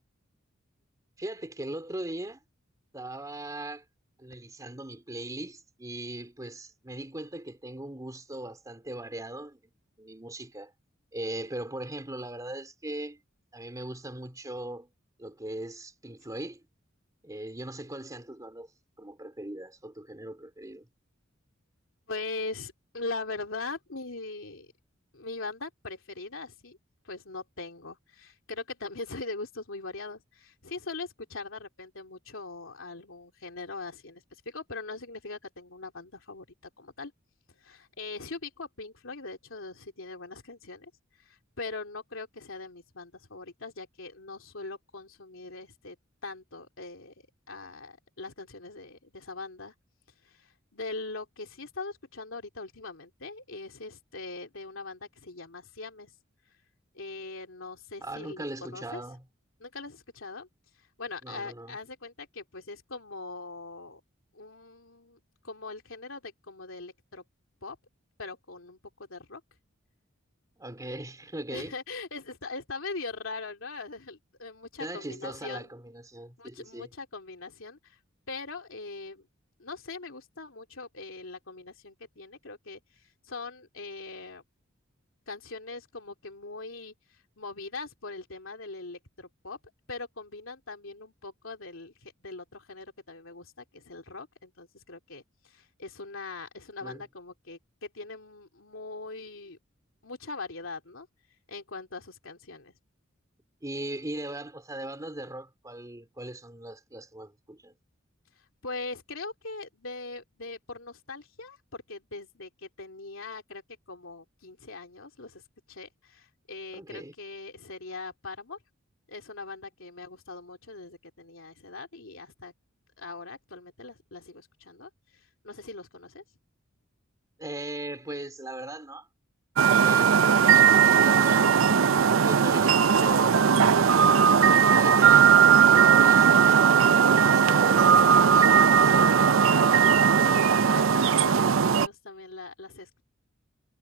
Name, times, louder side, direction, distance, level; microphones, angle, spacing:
voice 1, 1.2-2.4 2.9-3.8 4.2-9.6 10.0-10.7 11.1-13.2 13.5-14.9 15.2-16.6 17.2-18.7 19.0-20.9 58.0-59.2 61.2-61.8 70.6-71.7 74.8-76.9 96.8-97.0 103.6-107.7 116.7-117.1 127.4-129.1 129.8-133.4 134.5-135.4 135.7-139.7, right 1 dB, 15° right, 3.3 m, -39 dB
voice 2, 22.1-24.7 25.1-26.8 27.0-36.4 36.8-37.1 37.6-40.9 41.2-46.0 46.2-47.1 47.5-49.7 50.2-56.1 56.9-59.0 59.6-60.5 60.8-64.0 64.3-65.2 65.4-67.2 67.6-67.8 68.2-69.4 71.5-75.7 76.4-78.0 78.3-79.3 79.6-84.4 85.3-89.6 89.9-99.6 100.0-101.1 101.5-102.7 108.6-113.6 113.9-115.4 115.7-118.6 119.1-122.5 123.0-126.2 140.1-143.1, left 3 dB, 80° left, 3.0 m, -41 dB
sound 1, 129.6-141.9, right 7 dB, 85° right, 0.6 m, -19 dB
head